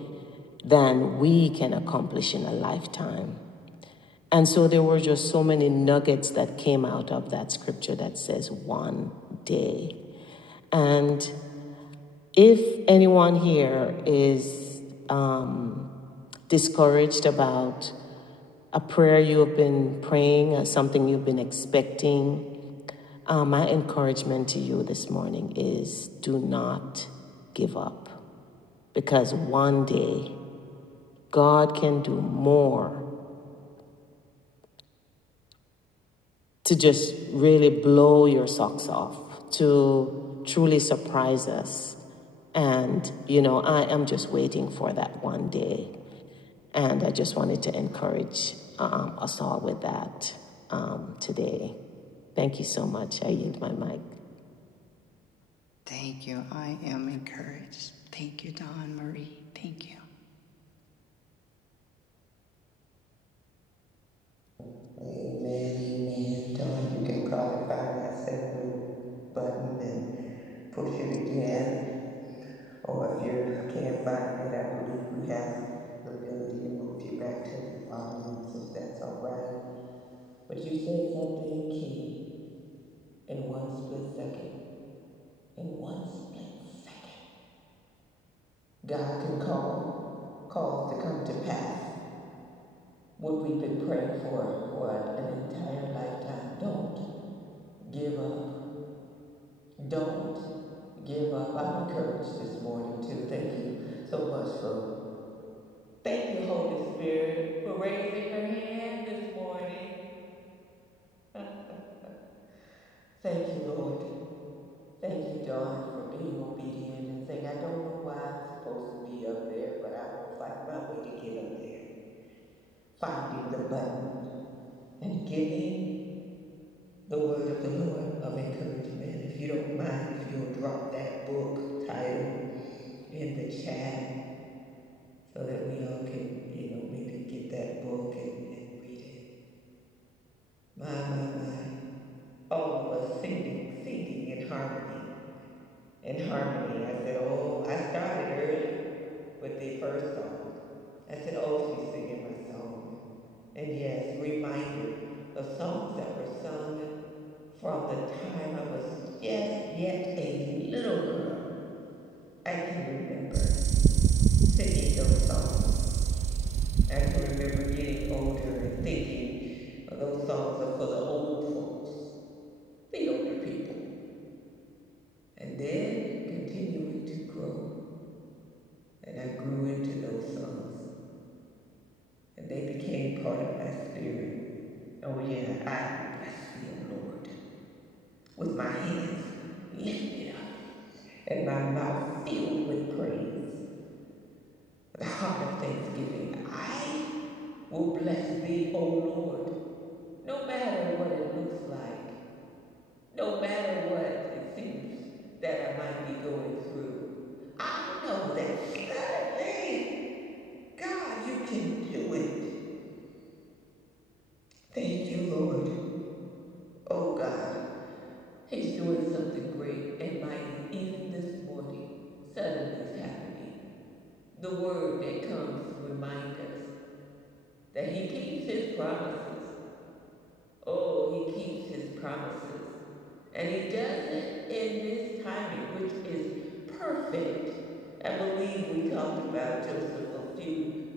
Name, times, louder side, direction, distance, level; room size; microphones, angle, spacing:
voice 1, 0.6-3.4 4.3-9.1 9.5-9.9 10.3-11.3 12.4-14.6 15.1-15.8 16.5-17.9 18.7-22.4 23.3-27.1 27.5-28.2 28.9-30.3 31.3-33.0 36.6-40.1 40.4-41.9 42.5-45.9 46.7-50.4 50.7-51.7 52.4-54.0, left 5 dB, 30° left, 1.1 m, -24 dB
voice 2, 55.9-60.1, left 10 dB, 80° left, 1.2 m, -38 dB
voice 3, 64.6-68.8 69.3-71.9 72.2-75.7 76.0-79.5 80.5-82.1 83.3-84.5 85.6-87.2 88.8-89.9 90.5-91.9 93.2-96.9 97.8-98.6 99.8-100.4 101.0-104.8 106.0-110.0 111.3-111.5 112.0-112.1 112.5-112.9 113.2-114.1 115.0-121.8 123.0-124.1 125.0-125.9 127.1-134.0 135.3-139.2 140.8-141.8 142.5-145.0 146.0-148.8 149.4-150.5 151.1-152.9 153.5-154.9 155.3-156.9 157.5-161.5 162.4-163.5 164.4-165.6 166.9-172.1 172.9-173.8 175.4-177.7 179.0-180.7 182.4-184.3 185.0-187.3 188.4-189.3 189.7-193.3 194.9-197.1 197.7-199.4 200.2-202.0 203.1-205.0 205.4-207.0 207.6-209.9 210.8-212.5 214.7-215.8 216.9-217.6 217.9-218.0 218.5-221.8 222.3-223.5 224.4-226.5 227.7-229.3 230.7-232.6 233.3-237.6 238.0-240.6, right 1 dB, ahead, 6.6 m, -34 dB
sound 1, 163.3-169.2, right 7 dB, 40° right, 0.8 m, -25 dB
25.0 x 21.0 x 9.0 m
cardioid pair, 110°, 17 cm